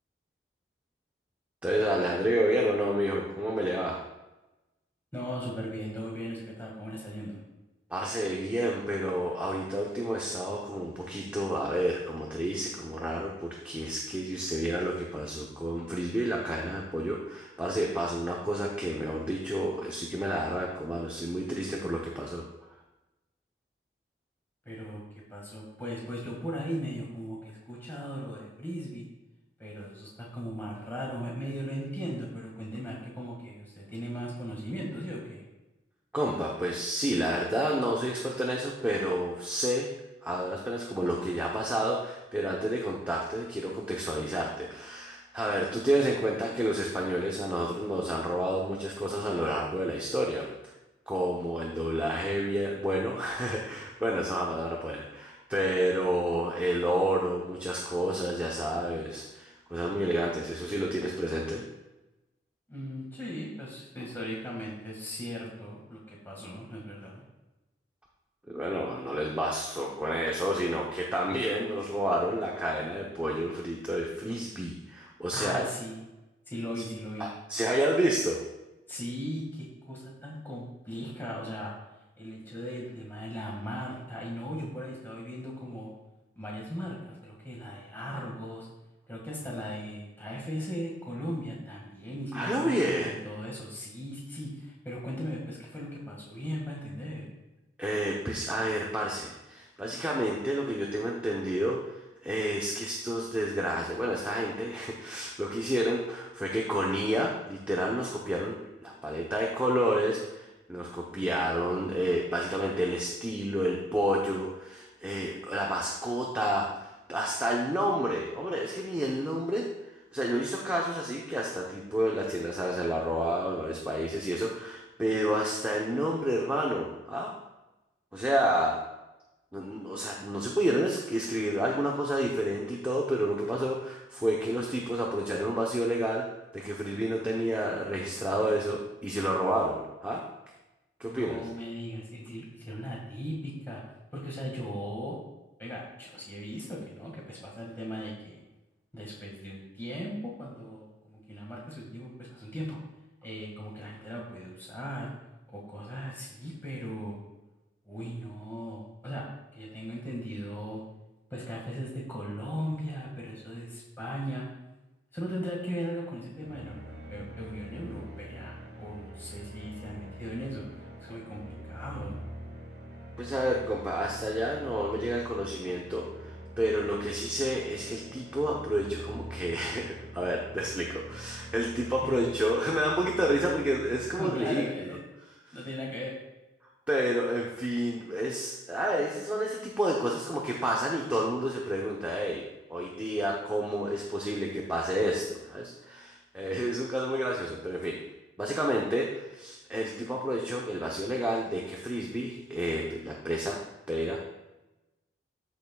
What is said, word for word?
Entonces, Alejandro, ¿bien o no, mijo? ¿Cómo me le va? No, súper bien, todo bien, ¿usted qué tal? ¿Cómo le está yendo? Parce, bien, pero ahorita último he estado como un poquito, a ver, como triste, como raro, porque es que si usted viera lo que pasó con Frisbee, la cadena de pollo, parce, pasó una cosa que, mejor dicho, estoy que me la arranco, mano, estoy muy triste por lo que pasó. Pero, ¿qué pasó? Pues, pues yo por ahí medio como que he escuchado lo de Frisbee, pero eso está como más raro, me- medio lo entiendo, pero cuénteme a ver que como que usted tiene más conocimiento, ¿sí o qué? Compa, pues sí, la verdad no soy experto en eso, pero sé a duras penas como lo que ya ha pasado, pero antes de contarte quiero contextualizarte. A ver, tú tienes en cuenta que los españoles a nosotros nos han robado muchas cosas a lo largo de la historia, como el doblaje bien, bueno, bueno, eso jamás van a poder, pero el oro, muchas cosas, ya sabes, cosas muy elegantes, eso sí lo tienes presente. Mm, sí, pues históricamente es cierto lo que pasó, es verdad. Pues bueno, no les bastó con eso, sino que también nos robaron la cadena de pollo frito de Frisbee. O Ah, sea, sí, sí lo vi, sí lo vi. ¿se habían visto? Sí, qué cosa tan compleja, o sea, el hecho del tema de la marca, y no, yo por ahí estaba viendo como varias marcas, creo que la de Argos, creo que hasta la de K F C Colombia también ¡Halo hicieron marca y bien! todo eso, sí, sí, sí, pero cuénteme pues qué fue lo que pasó bien para entender. Eh, pues a ver, parce, básicamente lo que yo tengo entendido es que estos desgracias, bueno, esta gente lo que hicieron fue que con I A, literal, nos copiaron la paleta de colores, nos copiaron eh, básicamente el estilo, el pollo, eh, la mascota, hasta el nombre. Hombre, es que ni el nombre, o sea, yo he visto casos así que hasta tipo de las tiendas ¿sabes? Se la han robado en varios países y eso, pero hasta el nombre, hermano, ¿ah? O sea, no, no- o sea, no se pudieron es- escribir alguna cosa diferente y todo, pero lo que pasó fue que los tipos aprovecharon un vacío legal de que Frisbee no tenía registrado eso y se lo robaron. ¿Ah? ¿Qué opinas? No me digas, si si- hicieron la típica, porque o sea, yo, oiga, yo sí he visto que no, que pues pasa el tema de que después de un tiempo, cuando como que una marca su tiempo, pues hace un tiempo, eh, como que la gente la puede usar o cosas así, pero, uy, no, o sea, que yo tengo entendido, pues que a veces es de Colombia, pero eso de España, eso no tendrá que ver algo con ese tema de la Unión Eu- Unión Europea, o no sé si se han metido en eso, es muy complicado. Pues a ver, compa, hasta allá no me llega el conocimiento, pero lo que sí sé es que el tipo aprovechó como que, a ver, te explico, el tipo aprovechó, me da un poquito de risa porque es como Claro, ridículo. eh, no tiene nada que ver. Pero, en fin, es, a veces son ese tipo de cosas como que pasan y todo el mundo se pregunta, hey, hoy día, ¿cómo es posible que pase esto? ¿Sabes? Eh, es un caso muy gracioso, pero en fin, básicamente el tipo aprovechó el vacío legal de que Frisbee, eh, la empresa, pega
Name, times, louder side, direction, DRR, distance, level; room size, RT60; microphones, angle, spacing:
voice 1, 1.6-4.0 7.9-22.5 36.1-39.9 40.2-50.7 51.1-61.6 68.5-75.6 76.8-76.9 77.2-78.4 92.3-93.2 97.8-101.9 102.2-119.7 120.1-127.3 128.1-128.8 129.5-136.3 136.5-140.2 141.0-141.4 173.2-184.9 185.5-185.6 186.9-192.4 192.7-198.0 198.4-203.6 203.9-204.2, equal, 10° right, -3 dB, 0.8 m, -30 dB
voice 2, 5.1-7.4 24.7-25.0 25.3-29.0 29.6-35.4 62.7-67.2 75.3-76.0 76.5-77.3 78.9-81.7 82.2-85.9 86.4-88.7 89.1-97.3 141.1-143.8 144.1-145.2 145.6-148.4 148.9-152.8 153.2-155.1 155.5-157.2 157.9-159.3 159.5-160.8 161.3-164.5 165.1-172.2 182.0-182.2 184.2-185.0 185.5-186.1, equal, 10° left, -4 dB, 1.8 m, -38 dB
sound 1, 166.4-184.1, right 1 dB, 60° right, 1.8 m, -45 dB
14.0 x 6.7 x 2.3 m, 1.0 s
head